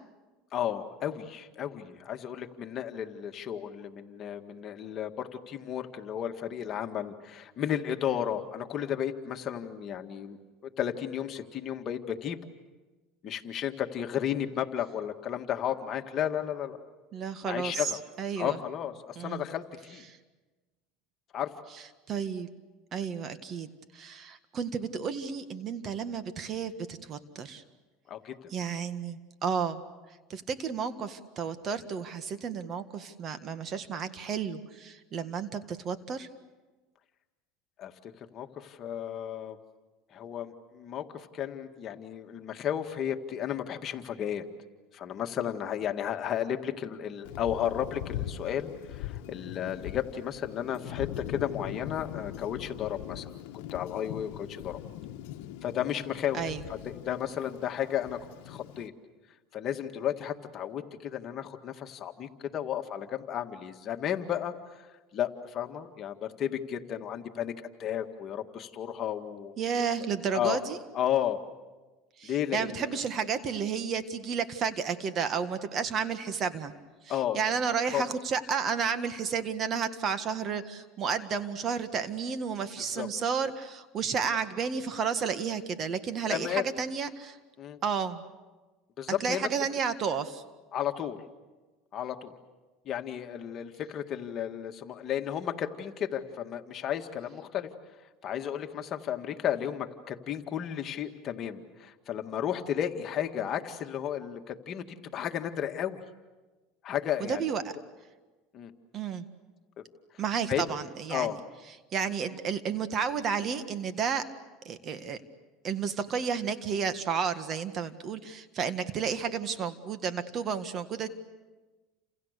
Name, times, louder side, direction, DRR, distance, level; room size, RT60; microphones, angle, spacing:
voice 1, 0.5-10.4 10.8-12.4 13.2-16.8 17.4-18.0 18.4-20.0 21.3-21.5 28.1-28.3 37.8-39.6 40.1-44.5 44.9-53.3 53.7-54.8 55.6-56.4 56.7-58.2 58.5-58.9 59.5-64.5 65.1-69.5 70.3-70.6 70.9-71.4 72.2-72.8 77.1-77.4 77.9-78.0 82.9-83.1 86.3-86.6 87.6-87.8 89.0-89.5 90.7-91.2 91.9-92.3 92.9-97.7 98.2-104.8 105.1-106.0 106.8-107.4 108.5-108.7 109.8-109.9 110.5-110.6 111.1-111.4, left 10 dB, 40° left, 5 dB, 1.9 m, -33 dB
voice 2, 17.1-17.9 18.2-18.6 19.1-19.4 20.1-20.2 22.1-22.5 22.9-27.6 28.5-29.8 30.3-36.3 56.3-56.6 69.6-70.8 72.2-76.7 77.0-87.4 87.8-88.2 89.2-90.4 107.3-107.7 108.9-109.3 110.2-111.4 111.9-114.2 114.6-115.2 115.6-121.1, right 6 dB, 40° right, 10 dB, 1.7 m, -32 dB
Thunder, 47.3-58.9, left 12 dB, 75° left, 1.2 m, -41 dB
30.0 x 28.0 x 6.7 m, 1.2 s
supercardioid pair, 115°, 0 cm